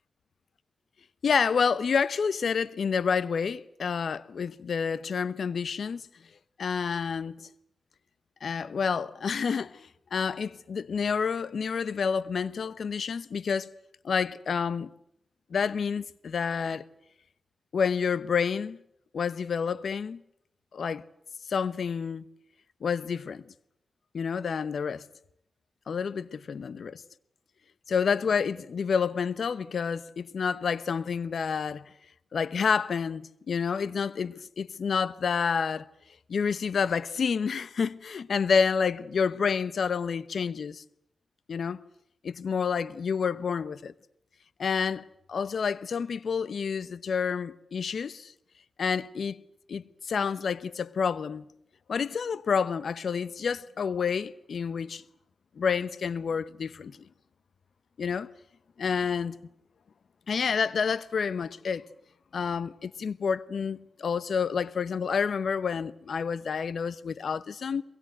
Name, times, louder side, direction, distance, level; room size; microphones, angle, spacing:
voice 1, 1.2-6.0 6.6-7.4 8.4-13.7 14.0-14.9 15.5-16.8 17.7-18.8 19.1-20.2 20.7-21.0 21.5-22.3 22.8-23.4 24.1-25.0 25.9-27.0 27.9-31.9 32.3-35.9 36.3-40.8 41.5-41.8 42.2-43.9 44.6-48.3 48.8-49.4 49.7-51.4 51.9-55.0 55.6-57.0 58.0-58.3 58.8-59.3 60.3-61.8 62.3-67.8, left 6 dB, 70° left, 0.9 m, -29 dB
23.0 x 22.5 x 8.0 m
cardioid pair, 60°, 0 cm